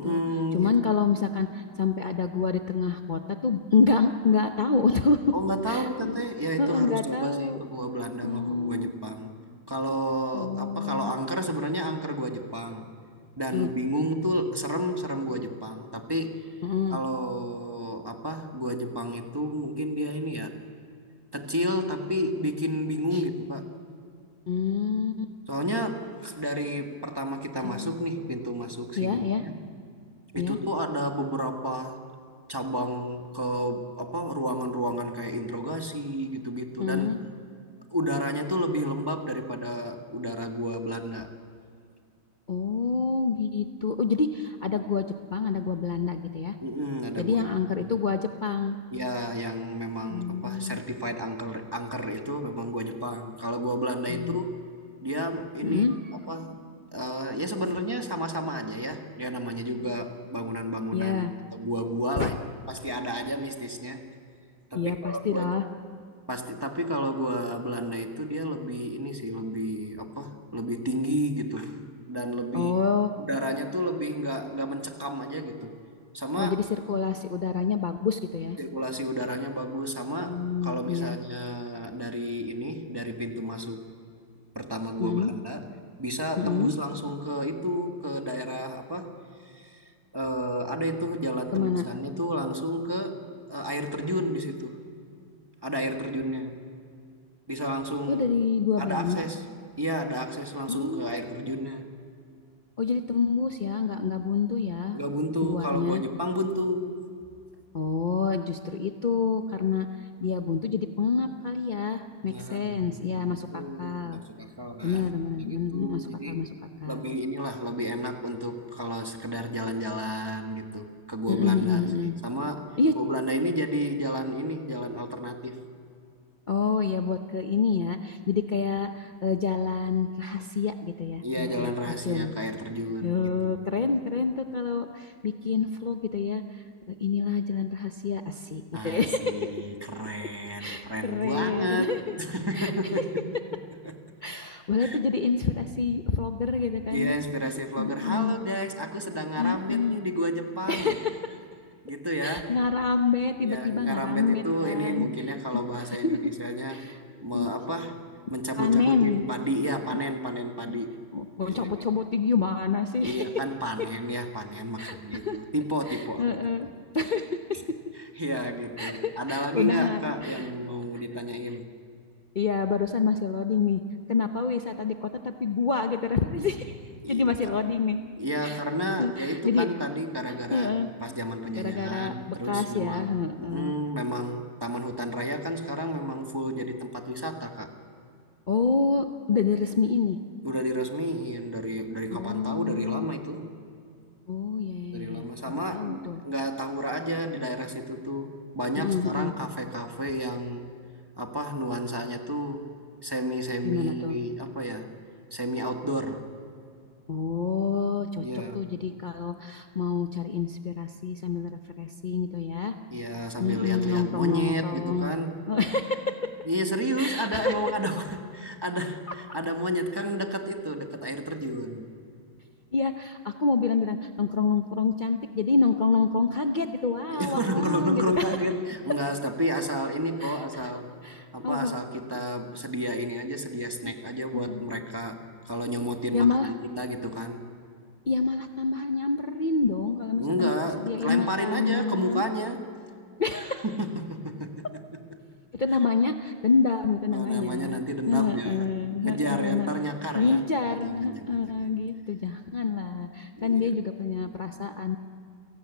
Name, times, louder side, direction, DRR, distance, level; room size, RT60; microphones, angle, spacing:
voice 1, 0.0-0.7 5.3-9.3 9.7-12.9 13.4-16.5 16.9-20.6 21.3-23.7 25.5-29.5 30.3-32.0 32.5-37.1 37.9-41.3 46.6-47.9 48.9-54.5 55.0-55.8 56.3-61.2 61.5-62.3 62.7-64.1 64.7-65.6 66.3-71.8 72.1-72.8 73.2-75.8 76.1-76.6 78.6-83.9 84.5-85.7 86.0-89.1 89.5-89.8 90.1-93.2 93.5-94.8 95.6-96.6 97.5-98.3 98.8-99.4 99.8-101.9 104.9-107.0 112.2-116.4 116.9-125.6 131.2-133.9 138.7-143.4 143.9-144.0 144.8-145.0 146.9-151.0 151.8-152.5 153.4-156.8 157.2-158.0 158.3-161.0 161.4-161.8 163.0-166.2 168.2-171.7 177.0-177.6 178.2-180.7 181.0-187.7 190.4-193.5 194.9-200.7 201.2-202.7 203.0-204.9 205.3-206.3 208.2-208.7 212.9-215.4 216.4-221.9 227.1-230.9 231.3-235.2 235.4-237.5 240.2-242.6 243.6-244.7 244.9-245.2 247.1-248.7 249.0-251.7 253.4-253.7, equal, 15° right, 4 dB, 1.3 m, -31 dB
voice 2, 0.5-5.2 5.7-6.2 6.6-7.6 8.2-8.9 10.3-11.1 13.5-13.7 16.6-17.0 23.1-23.2 24.5-25.3 27.6-27.9 29.0-29.4 30.4-30.6 36.8-37.2 42.5-46.6 47.2-48.8 50.1-50.8 54.1-54.4 55.6-56.0 59.8-60.0 60.9-61.3 62.2-62.3 64.7-65.6 72.5-73.1 76.4-78.6 80.3-81.2 85.0-85.3 86.4-86.7 91.5-91.9 98.1-99.2 100.7-101.2 102.8-105.0 105.4-106.0 107.7-109.9 110.2-114.2 114.8-116.5 116.8-117.2 121.3-122.2 122.8-122.9 126.5-132.3 133.0-139.4 140.6-142.2 142.5-142.7 144.2-147.2 147.8-148.4 149.4-150.0 150.7-151.2 152.2-155.1 155.5-156.2 156.7-157.0 157.3-157.5 158.6-159.2 160.7-160.8 161.1-163.2 164.8-165.4 165.9-166.7 166.9-167.3 168.8-170.5 172.3-173.8 174.1-176.7 177.1-178.0 178.4-178.6 179.0-179.7 180.5-180.9 181.6-183.7 188.5-190.2 192.1-193.0 194.3-195.3 195.7-196.2 198.8-199.3 203.6-204.2 207.1-208.2 208.5-212.8 213.4-215.1 215.5-216.1 217.0-217.6 222.7-228.2 230.2-230.4 231.0-231.8 234.4-234.7 236.1-236.5 238.1-240.5 240.8-242.2 243.2-243.6 245.6-247.8 248.1-249.7 250.1-255.0, left 5 dB, 65° left, 5 dB, 0.4 m, -27 dB
29.5 x 18.0 x 8.3 m, 2.3 s
omnidirectional pair, 2.1 m